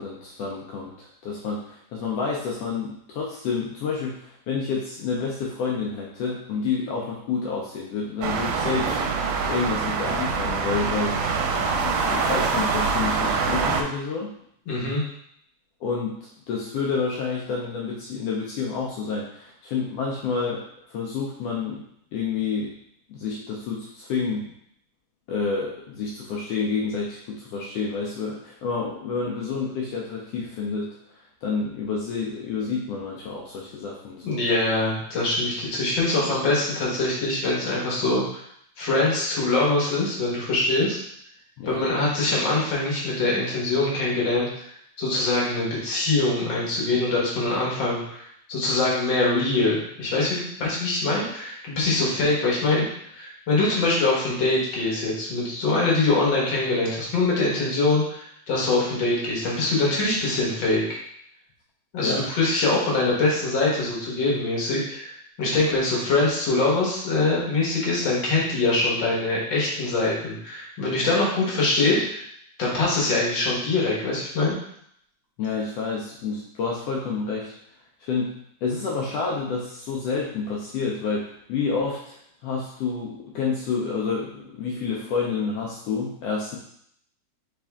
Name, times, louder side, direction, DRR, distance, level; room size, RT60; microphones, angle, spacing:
voice 1, 0.0-8.9 9.4-11.2 11.5-14.3 15.8-21.8 22.1-22.8 23.1-24.5 25.3-34.5 41.6-41.8 62.0-62.3 75.4-77.6 78.0-78.3 78.6-86.6, left 5 dB, 75° left, -3 dB, 1.5 m, -29 dB
sound 1, 8.2-13.8, right 4 dB, 80° right, 1.7 m, -25 dB
voice 2, 14.7-15.0 34.2-38.2 38.8-41.0 41.7-44.7 45.0-60.8 61.9-72.2 72.6-74.6, left 2 dB, 50° left, -5 dB, 1.7 m, -23 dB
4.3 x 3.5 x 3.4 m, 0.70 s
omnidirectional pair, 3.3 m